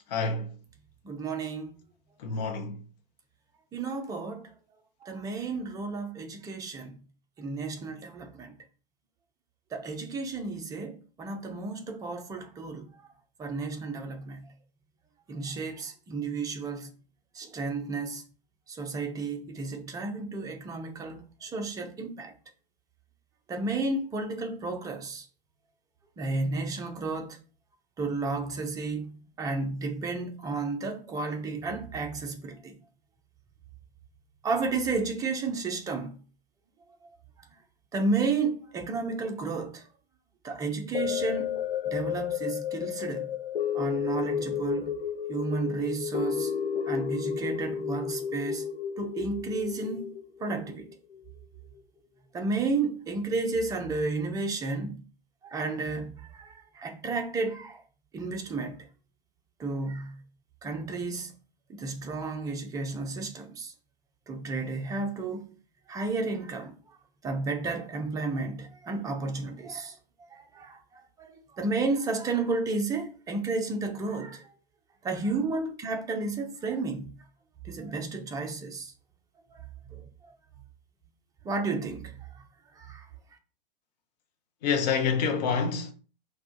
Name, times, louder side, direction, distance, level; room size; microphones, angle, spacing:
voice 1, 0.1-0.5 2.2-2.7 84.6-85.9, left 5 dB, 45° left, 0.9 m, -27 dB
voice 2, 1.0-1.8 3.7-4.5 5.0-7.0 7.4-8.6 9.7-13.1 13.4-14.5 15.3-16.9 17.3-18.2 18.7-22.3 23.5-25.3 26.2-27.4 28.0-32.8 34.4-36.2 37.9-39.9 40.4-43.3 43.7-45.0 45.3-46.5 46.9-48.7 49.0-50.9 52.3-55.0 55.4-57.8 58.1-58.8 59.6-60.2 60.6-61.3 61.7-63.7 64.3-65.5 65.9-66.8 67.2-70.0 70.3-74.5 75.0-77.2 77.6-78.9 79.9-80.1 81.4-82.3 82.7-83.1, right 3 dB, 10° right, 0.6 m, -32 dB
sound 1, 40.9-51.3 51.8-51.9, left 8 dB, 75° left, 0.5 m, -32 dB
4.6 x 2.3 x 3.7 m
figure-of-eight pair, 105°, 29 cm